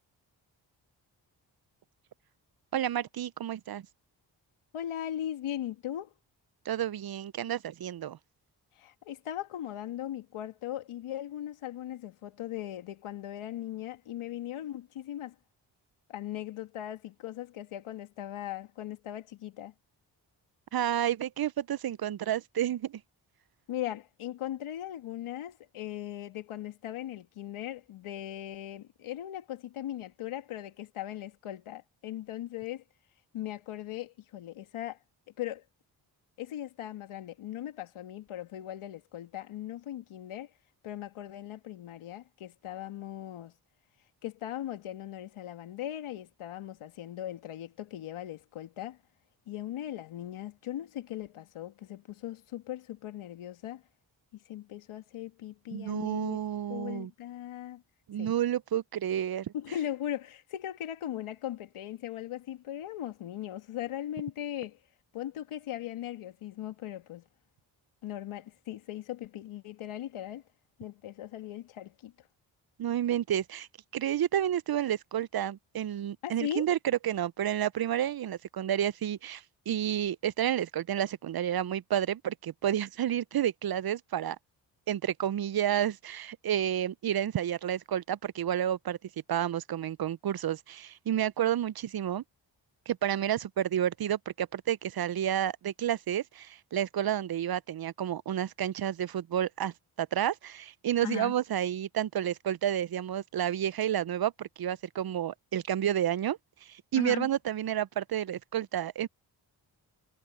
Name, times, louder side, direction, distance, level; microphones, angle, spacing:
voice 1, 2.7-3.8 6.7-8.2 20.7-23.0 55.7-57.1 58.1-59.5 72.8-73.7 73.9-76.8 77.0-84.4 84.9-89.0 89.3-92.2 92.9-109.1, right 10 dB, 50° right, 0.6 m, -30 dB
voice 2, 4.7-6.1 8.8-15.4 16.1-19.7 23.7-32.8 33.3-35.0 35.4-35.6 36.4-40.5 40.8-43.5 44.2-49.0 49.5-53.8 54.3-56.4 56.7-57.8 58.2-58.3 59.5-64.8 65.1-67.2 68.0-70.4 70.8-72.3 76.2-76.7 101.0-101.4 106.9-107.3, left 12 dB, 90° left, 2.1 m, -39 dB
supercardioid pair, 40°, 48 cm